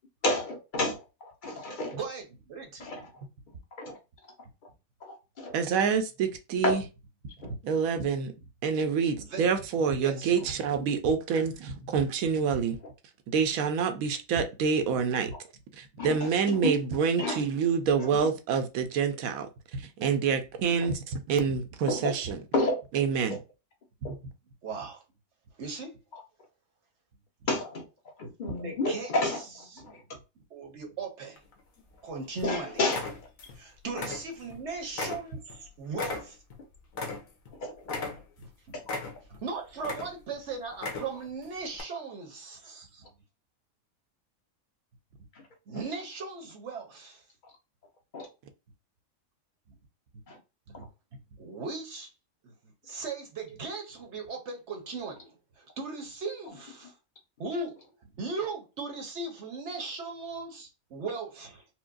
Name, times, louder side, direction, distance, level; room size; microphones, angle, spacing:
voice 1, 0.2-1.0 1.2-2.0 2.8-3.1 5.0-5.5 6.6-6.8 7.4-7.5 16.0-16.7 17.2-17.4 20.8-20.9 21.9-22.1 22.5-22.8 24.0-24.1 27.5-27.9 28.2-29.4 29.8-30.0 32.4-33.0 37.6-37.9 48.1-48.3, left 2 dB, 40° left, 1.0 m, -30 dB
voice 2, 1.9-3.1 7.4-7.6 8.0-8.1 9.2-9.5 9.9-10.9 11.7-12.0 19.7-19.8 20.9-21.0 21.5-21.6 24.0-24.2 24.6-25.0 25.6-26.0 28.4-30.0 30.5-31.4 32.0-33.0 33.5-36.4 38.7-38.8 39.3-43.1 45.7-47.3 49.7-49.8 50.7-50.9 51.1-52.1 52.4-57.0 57.4-57.8 58.0-61.6, right 4 dB, 60° right, 0.9 m, -38 dB
voice 3, 5.5-6.8 7.6-8.3 8.6-12.8 13.3-15.3 15.7-19.5 20.0-21.0 21.3-22.4 22.9-23.4, right 6 dB, 80° right, 1.0 m, -27 dB
sound 1, 31.4-32.0 32.4-32.5 32.9-33.6 33.9-34.6 35.0-37.5 37.8-38.5 38.8-39.4 39.8-40.4 40.7-41.3 41.7-41.8, left 3 dB, 70° left, 1.2 m, -36 dB
4.5 x 2.0 x 2.5 m
omnidirectional pair, 1.5 m